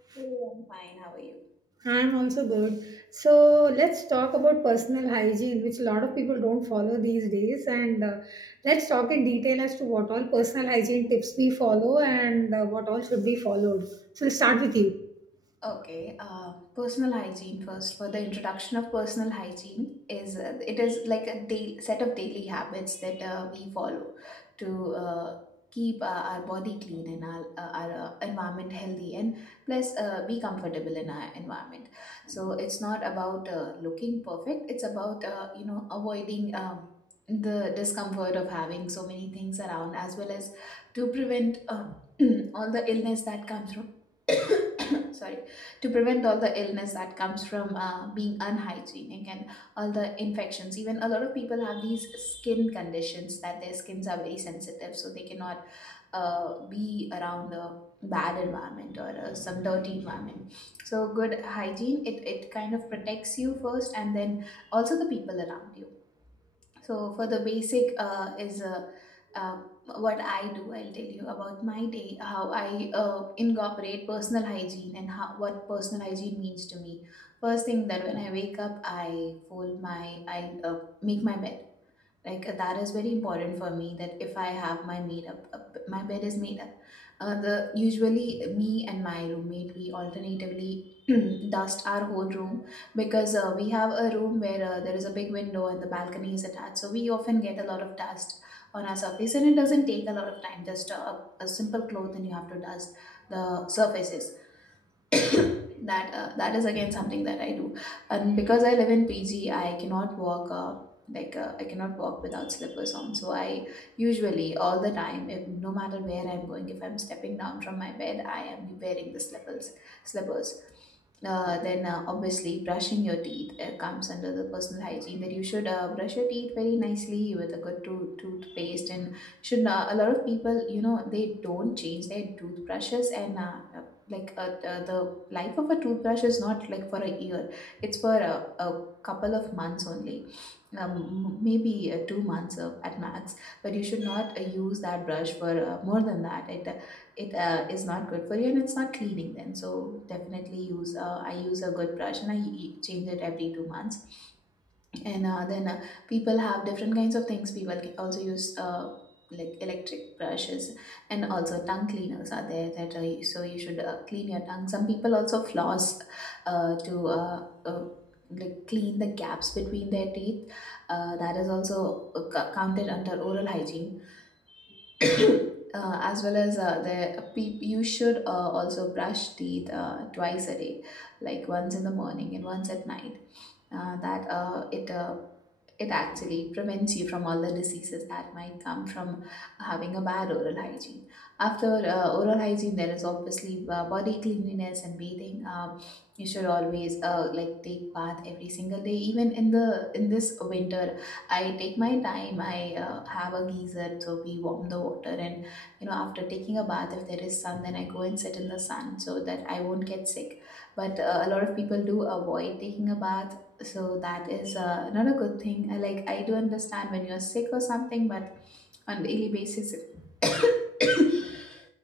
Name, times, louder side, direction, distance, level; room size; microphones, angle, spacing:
voice 1, 0.1-1.4 15.6-25.3 25.7-36.8 37.3-43.9 44.3-57.7 58.0-65.9 66.9-81.5 82.2-85.4 85.9-90.8 91.1-104.3 105.1-110.7 111.1-120.5 121.2-138.8 139.0-154.3 155.0-158.9 159.3-167.9 168.3-185.1 185.8-219.7 220.2-221.7, left 2 dB, 5° left, 1.6 m, -31 dB
voice 2, 1.8-13.8 14.2-14.9, right 2 dB, 20° right, 0.8 m, -24 dB
12.5 x 5.2 x 2.4 m
cardioid pair, 110°, 17 cm